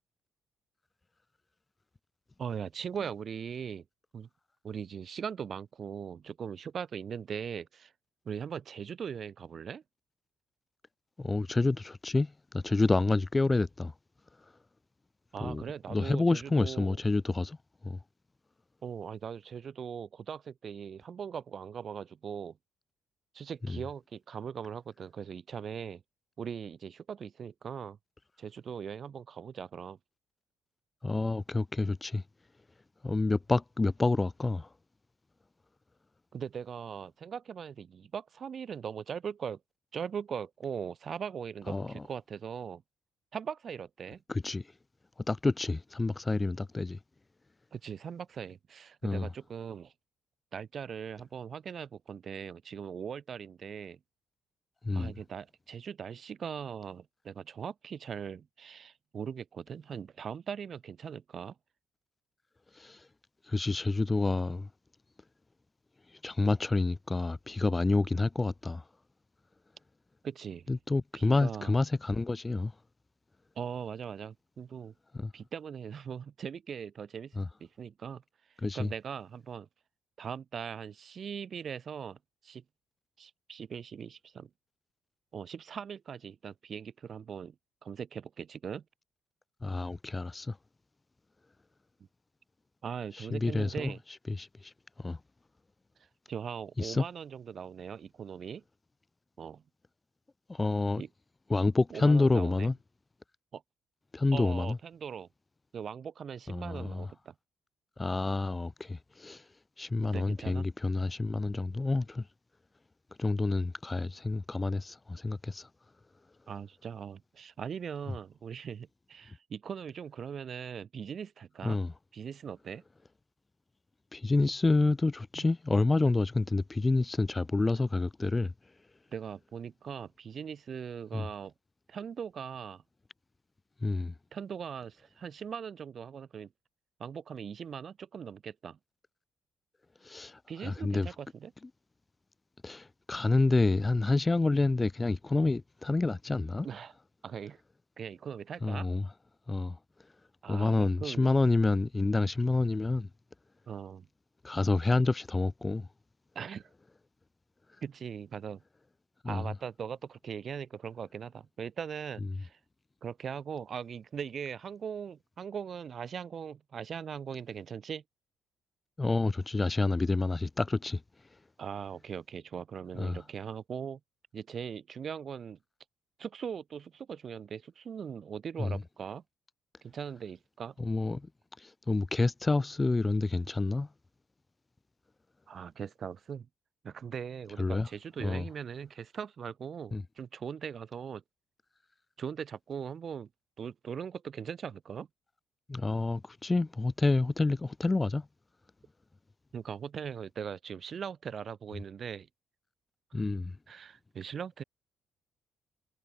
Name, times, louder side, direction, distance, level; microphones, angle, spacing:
voice 1, 2.4-3.8 4.1-4.3 4.6-7.9 8.3-9.8 15.3-17.0 18.8-22.6 23.3-26.0 26.4-28.0 28.4-30.0 36.3-39.6 39.9-42.8 43.3-44.2 47.7-49.9 50.5-54.0 54.9-61.5 70.2-70.7 71.1-71.8 73.6-74.9 75.3-78.2 78.7-79.7 80.2-82.6 83.2-84.5 85.3-87.6 87.8-88.8 92.8-94.0 96.3-98.6 99.4-99.6 101.0-101.1 101.9-102.7 103.5-103.6 104.3-105.3 105.7-107.3 110.0-110.6 116.5-121.8 122.1-122.8 125.4-125.5 129.1-131.5 131.9-132.8 134.3-136.5 137.0-138.8 140.5-141.5 146.6-146.9 147.2-147.6 148.0-148.9 150.4-151.3 153.7-154.1 156.3-156.7 157.8-158.6 159.2-162.6 163.0-168.0 171.6-174.0 174.3-175.6 176.2-179.2 179.8-180.7 185.5-186.5 186.8-191.2 192.2-193.3 193.6-195.1 199.5-202.3 203.1-203.2 203.7-204.6, right 7 dB, 50° right, 2.2 m, -40 dB
voice 2, 11.2-13.9 15.4-15.6 15.9-17.6 17.8-18.0 23.7-23.8 31.0-32.2 33.0-34.7 41.7-42.1 44.3-44.7 45.3-47.0 49.0-49.3 54.8-55.2 62.7-63.1 63.5-64.7 66.2-68.8 70.7-72.7 75.1-75.3 77.4-77.5 78.6-78.9 89.6-90.6 93.1-93.9 94.3-94.7 95.0-95.2 96.8-97.0 100.5-101.0 101.5-102.7 104.1-104.8 106.5-107.1 108.0-109.4 109.8-112.3 113.2-115.7 121.6-121.9 124.1-128.5 131.1-131.3 133.8-134.1 140.0-141.1 142.6-146.7 148.6-149.1 149.5-149.8 150.5-153.1 154.4-155.9 159.2-159.4 169.0-171.0 173.0-173.2 178.6-178.8 180.8-181.3 181.6-183.9 187.6-187.9 188.2-188.4 189.9-190.0 195.7-198.3 203.1-203.5, left 3 dB, 20° left, 0.4 m, -28 dB
cardioid pair, 90°, 0 cm